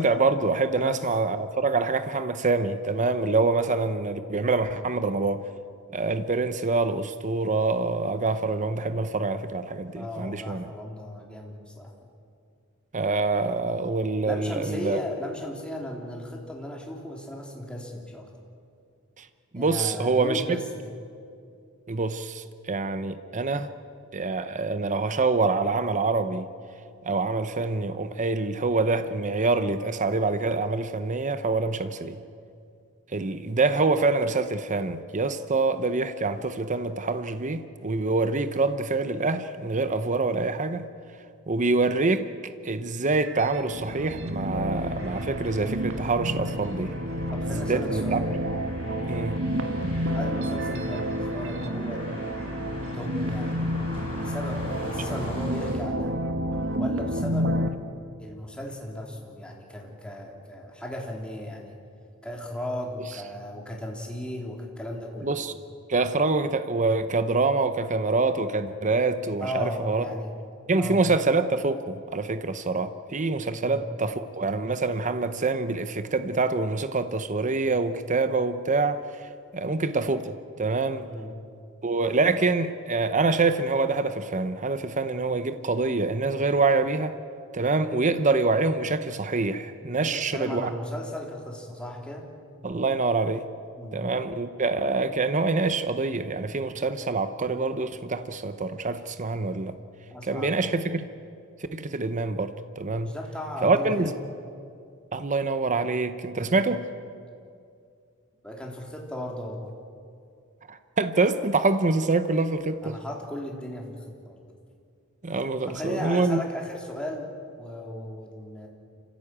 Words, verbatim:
برضه احب ان انا اسمع اتفرج على حاجات محمد سامي، تمام، اللي هو مثلا اللي بيعملها محمد رمضان، آه، البرنس بقى، الاسطوره، آه، جعفر العمدة، احب اتفرج على فكره على الحاجات دي، ما اه عنديش جعفر مانع. العمدة جامد بصراحة. آه وال لام ال... ال... شمسية، لام شمسية أنا من الخطة إن أنا أشوفه، بس أنا بس مكسل مش أكتر. بص يعني هو مش يوم حت... بس. بص يعني انا يعني انا لو هشاور على عمل عربي او عمل فني واقوم قايل هو ده المعيار اللي يتقاس عليه بعد كده الاعمال الفنيه، فهو لام شمسيه. ال- ده هو فعلا رسالة الفن يا اسطى. ده بيحكي عن طفل تم التحرش بيه، وبيوريك رد فعل الأهل من غير أفورة ولا أي حاجة، وبيوريك ازاي التعامل الصحيح مع مع فكرة زي فكرة تحرش الأطفال دي، طب خليني ازاي أسألك سؤال. نتعامل. مم. هل المسلسل ده بالنسبة لك هو التوب يعني بسبب القصة اللي هو بيحكي عنها، ولا بسبب المسلسل نفسه يعني ك... ك... كحاجة فنية يعني، كإخراج وك... وكتمثيل وكالكلام ده كله؟ بص، كإخراج وكت- وكدراما وككاميرات وكادرات ومش عارف اه حوارات، يعني. في في اه مسلسلات تفوقه على فكرة الصراحة، في مسلسلات تفوقه، يعني مثلا محمد سامي بالإفكتات بتاعته والموسيقى التصويرية وكتابة وبتاع، آه، ممكن تفوقه، تمام. مم. ولكن آه، انا شايف ان هو ده هدف الفن. هدف الفن ان هو يجيب قضية الناس غير واعية بيها، تمام، ويقدر يوعيهم بشكل صحيح، نشر بتتكلم عن الوعي. المسلسل كقصة صح كده؟ الله ينور عليه. مم. تمام، وك- كأن هو يناقش قضية. يعني في مسلسل عبقري برضه اسمه تحت السيطرة، مش عارف تسمع عنه ولا لا. كان أسمع عنه. بيناقش فكرة فكرة الإدمان برضه، مش تمام. ده بتاع فأوقات منة خالد؟ بالنسبة، الله ينور عليك، أنت سمعته؟ كان في الخطة برضه والله. أنت بس أنت حاطط المسلسلات كلها في انا الخطة. حاطط كل الدنيا في الخطة والله. يا عم طب خلصان، خليني المهم. اسالك اخر سؤال و... و...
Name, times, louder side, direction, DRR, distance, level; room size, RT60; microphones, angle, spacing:
voice 1, 0.0-5.4 5.9-10.7 12.9-15.0 19.2-19.3 19.5-20.4 21.9-23.7 24.1-26.5 27.0-32.2 33.1-40.8 41.5-42.3 42.6-47.0 47.4-48.2 49.1-49.4 65.2-65.5 65.9-70.0 70.7-79.0 79.5-81.1 81.8-87.1 87.5-90.7 92.6-93.5 93.9-99.8 100.3-101.0 101.7-103.1 103.6-104.1 105.1-106.8 110.7-113.0 115.2-116.4, right 3 dB, 35° right, 10 dB, 0.8 m, -25 dB
voice 2, 9.9-11.9 14.2-18.3 19.5-20.9 29.7-29.8 31.8-31.9 47.3-48.3 50.1-52.6 52.9-53.6 54.1-56.1 56.7-57.6 58.2-61.8 62.2-65.4 69.4-70.3 70.8-71.1 73.5-73.9 81.1-81.4 90.0-92.2 93.8-94.0 100.1-100.6 103.0-104.2 106.4-106.6 108.4-109.7 112.8-114.0 114.2-114.5 115.7-118.7, left 1 dB, 5° left, -1 dB, 3.3 m, -36 dB
sound 1, 43.0-57.7, equal, 65° right, 1.7 m, -30 dB
sound 2, 44.1-55.8, left 1 dB, 25° left, 7.4 m, -43 dB
27.5 x 15.5 x 8.7 m, 2.4 s
head